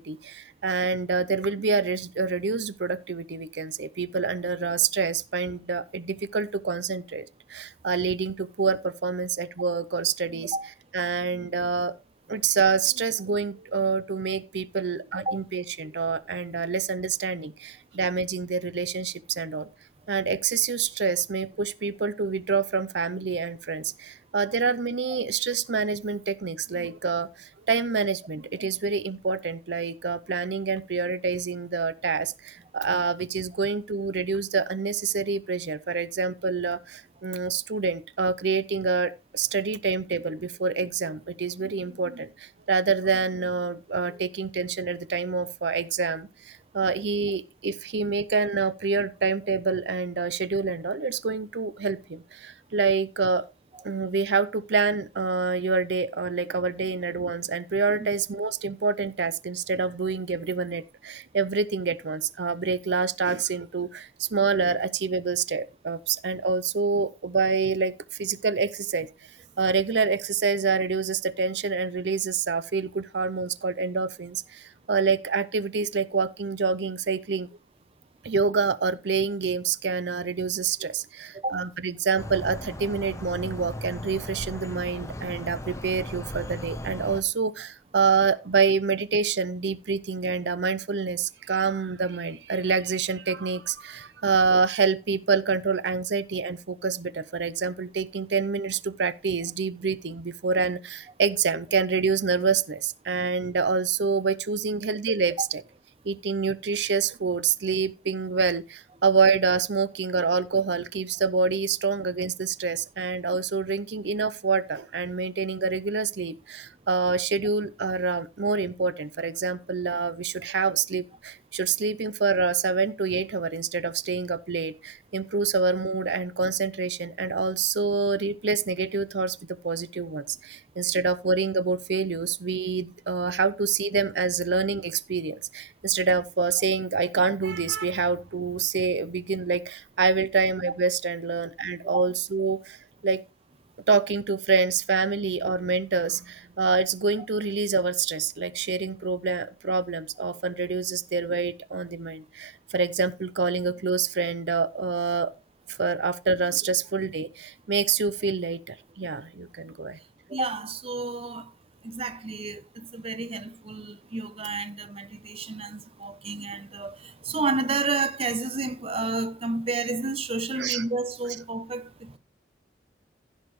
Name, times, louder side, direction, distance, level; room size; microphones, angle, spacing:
voice 1, 0.0-10.5 10.9-11.9 12.3-19.7 20.1-53.4 53.8-67.9 68.2-69.1 69.6-77.5 78.2-105.6 106.0-129.4 129.6-142.8 143.0-143.2 143.9-155.3 155.7-160.0 170.6-170.8, right 5 dB, 75° right, 0.6 m, -26 dB
sound 1, 82.2-87.2, left 1 dB, 15° left, 0.8 m, -37 dB
voice 2, 160.3-161.4 161.8-171.9, right 3 dB, 30° right, 0.7 m, -30 dB
15.5 x 6.5 x 3.1 m
head